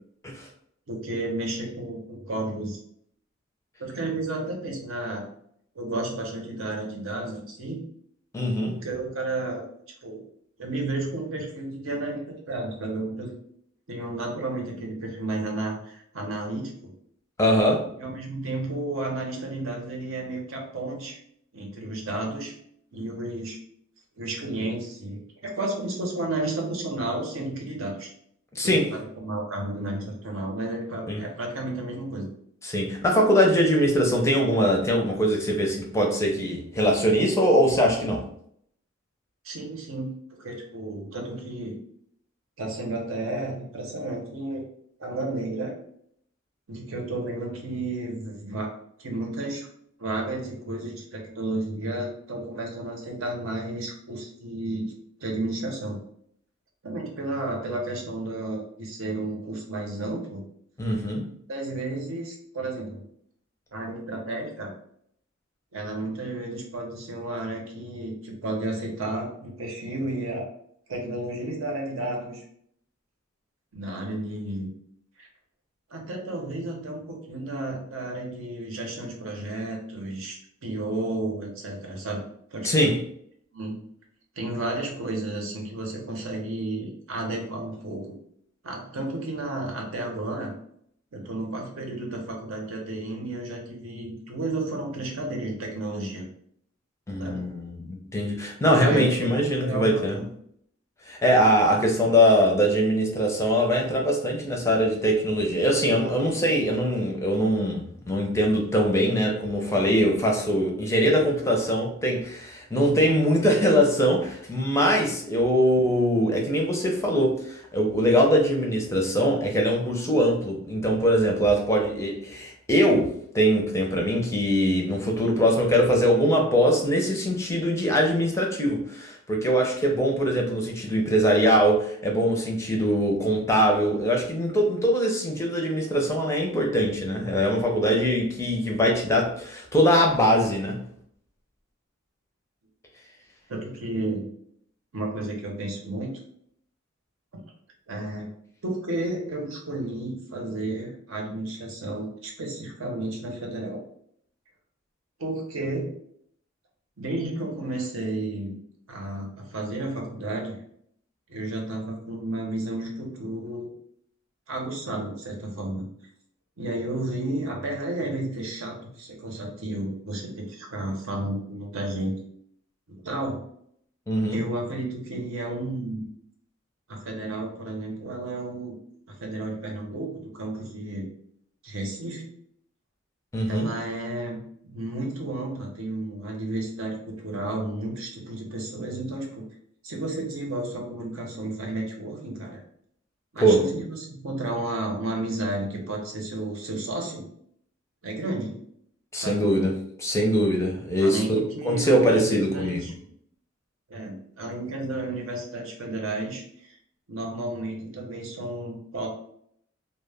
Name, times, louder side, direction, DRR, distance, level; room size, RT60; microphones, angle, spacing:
voice 1, 0.9-2.8 3.8-5.3 5.7-7.8 8.7-9.7 10.0-10.2 10.6-13.3 13.9-16.9 18.0-21.2 21.5-22.5 22.9-23.6 24.2-28.1 28.6-32.3 39.4-41.8 42.6-44.7 45.0-45.8 46.7-48.7 49.0-49.7 50.0-56.0 56.8-60.4 61.5-63.1 63.7-64.7 65.7-70.5 70.9-72.4 73.7-74.7 75.2-75.3 75.9-80.4 80.6-82.2 82.5-82.9 83.5-83.8 84.4-88.1 88.6-90.5 91.1-96.3 97.2-97.5 98.8-100.3 101.7-102.0 143.5-144.3 144.9-146.1 147.3-147.4 147.9-148.3 148.6-153.8 155.2-155.9 157.0-158.6 158.9-160.6 161.3-163.7 164.5-165.9 166.6-172.1 172.9-173.4 174.3-176.0 176.9-178.7 179.2-181.1 181.6-182.3 183.5-189.5 189.8-192.6 193.3-197.2 198.0-198.6 199.2-199.5 201.0-202.9 203.9-206.8 207.1-209.1, right 2 dB, 80° right, 0 dB, 0.7 m, -32 dB
voice 2, 8.3-8.8 17.4-17.8 28.5-28.9 31.1-31.2 32.6-38.2 60.8-61.3 82.6-83.0 97.1-100.2 101.1-123.1 123.3-140.8 174.1-174.4 183.3-183.7 193.4-193.6 199.1-199.7 200.0-202.8, equal, 15° left, 0 dB, 0.4 m, -22 dB
2.1 x 2.1 x 3.3 m, 0.66 s
head